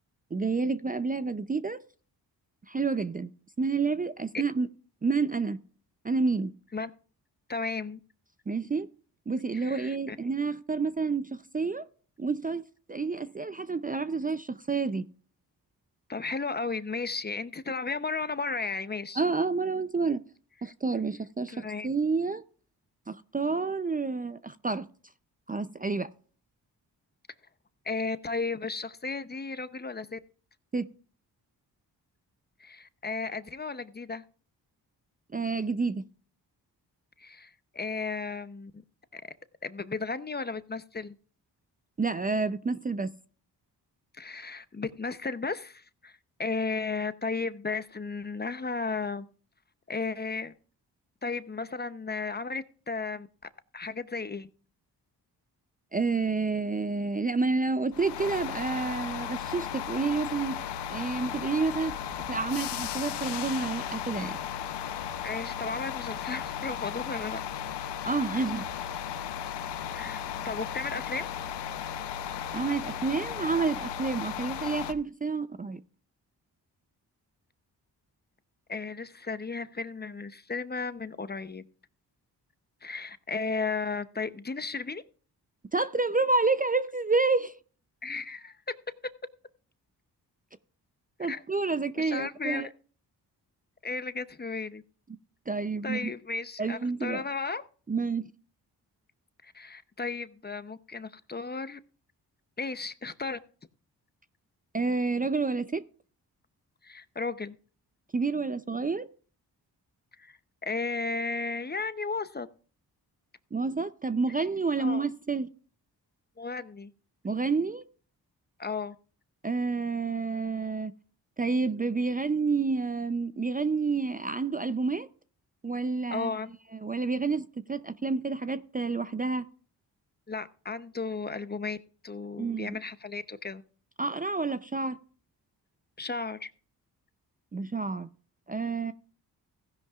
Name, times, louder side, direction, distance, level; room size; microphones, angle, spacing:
voice 1, 0.3-1.8 2.7-3.3 3.6-4.7 5.0-5.6 6.0-6.5 8.5-8.9 9.3-11.9 12.2-12.6 12.9-15.0 19.2-20.2 20.6-22.4 23.1-24.9 25.5-26.1 30.7-30.8 35.3-36.0 42.0-43.1 55.9-60.6 60.9-61.9 62.3-64.4 68.0-68.7 72.5-75.8 85.7-87.5 91.2-92.7 95.5-96.1 96.6-97.2 97.9-98.3 104.7-105.8 108.1-109.1 113.5-115.5 117.2-117.8 119.4-120.9 121.4-125.1 125.6-126.3 126.8-129.4 132.4-132.8 134.0-135.0 137.5-138.1 138.5-138.9, right 4 dB, 20° right, 0.5 m, -29 dB
voice 2, 7.5-8.0 9.5-10.2 16.1-19.2 20.6-20.7 21.5-21.9 27.8-30.2 32.6-34.2 37.2-38.8 39.1-39.2 39.6-41.1 44.1-49.3 49.9-50.5 51.2-53.3 53.7-54.5 65.2-67.4 69.9-71.3 78.7-81.6 82.8-85.0 88.0-88.6 91.2-91.4 92.0-92.7 93.8-94.8 95.8-97.6 99.4-101.8 102.6-103.4 106.8-107.6 110.2-112.5 114.8-115.1 116.4-116.9 118.6-118.9 126.1-126.5 130.3-131.8 132.0-133.6 136.0-136.5, left 4 dB, 25° left, 0.7 m, -34 dB
sound 1, 57.9-74.9, left 9 dB, 85° left, 0.8 m, -35 dB
15.5 x 10.5 x 2.4 m
cardioid pair, 60°, 40 cm